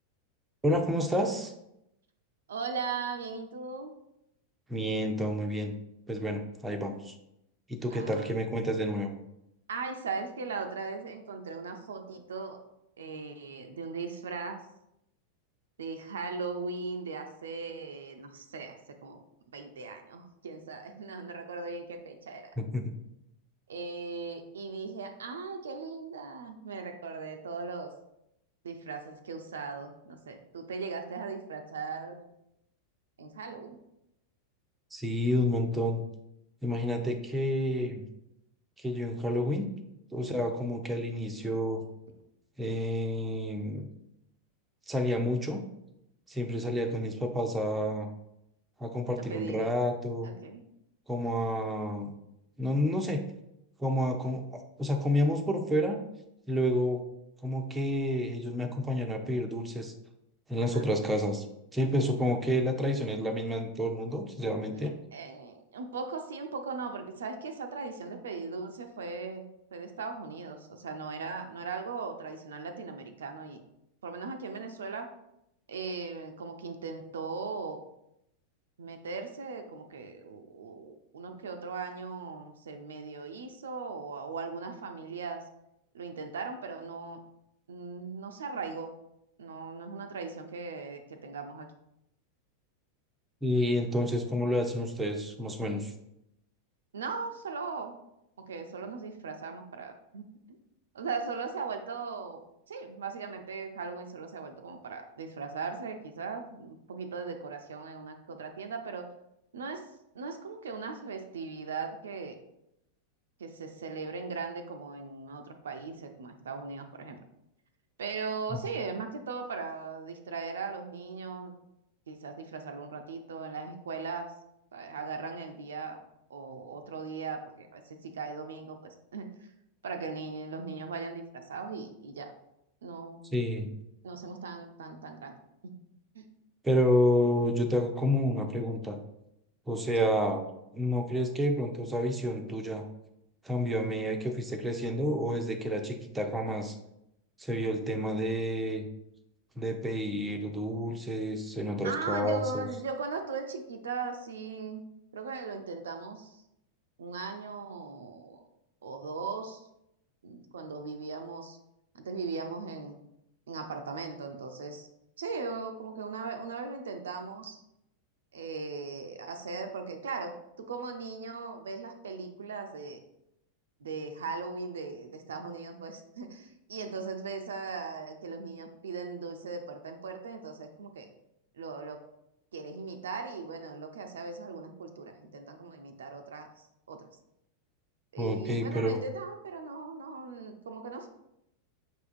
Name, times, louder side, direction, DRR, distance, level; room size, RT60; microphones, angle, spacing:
voice 1, 0.6-1.5 4.7-5.7 6.1-7.2 7.7-9.1 22.6-23.0 34.9-36.0 36.6-38.0 38.8-39.6 40.1-41.8 42.6-43.9 44.9-45.6 46.3-48.1 48.8-50.3 51.1-52.2 52.6-53.2 53.8-54.4 54.8-56.0 56.5-57.0 57.4-59.9 60.5-61.4 61.7-64.9 93.4-95.9 118.5-118.6 133.3-133.7 136.6-139.0 139.7-140.4 140.7-142.8 143.4-146.8 147.4-148.9 149.6-152.6 188.2-189.0, equal, 10° right, 3 dB, 0.5 m, -29 dB
voice 2, 2.5-3.9 7.9-8.4 9.7-12.6 13.0-14.6 15.8-19.2 19.5-22.5 23.7-27.9 28.6-32.3 33.2-33.8 40.2-40.5 49.2-49.7 50.2-50.6 60.6-60.9 65.1-73.6 74.0-75.1 75.7-77.8 78.8-85.4 85.9-87.2 87.7-88.9 89.4-91.7 96.9-98.0 98.4-100.6 100.9-109.1 109.5-109.9 110.1-112.4 113.4-117.2 118.0-121.5 122.1-124.3 124.7-126.0 126.3-129.5 129.8-132.3 132.8-133.2 134.0-135.4 135.6-135.7 136.1-136.3 151.8-154.8 155.1-156.4 157.0-158.4 158.8-159.7 160.2-161.6 161.9-163.0 163.5-164.9 165.2-167.6 168.3-173.0 173.8-181.1 181.6-182.0 182.5-187.1 188.1-191.1, right 4 dB, 65° right, 6 dB, 0.4 m, -38 dB
5.9 x 3.4 x 2.5 m, 0.83 s
figure-of-eight pair, 90°, 0 cm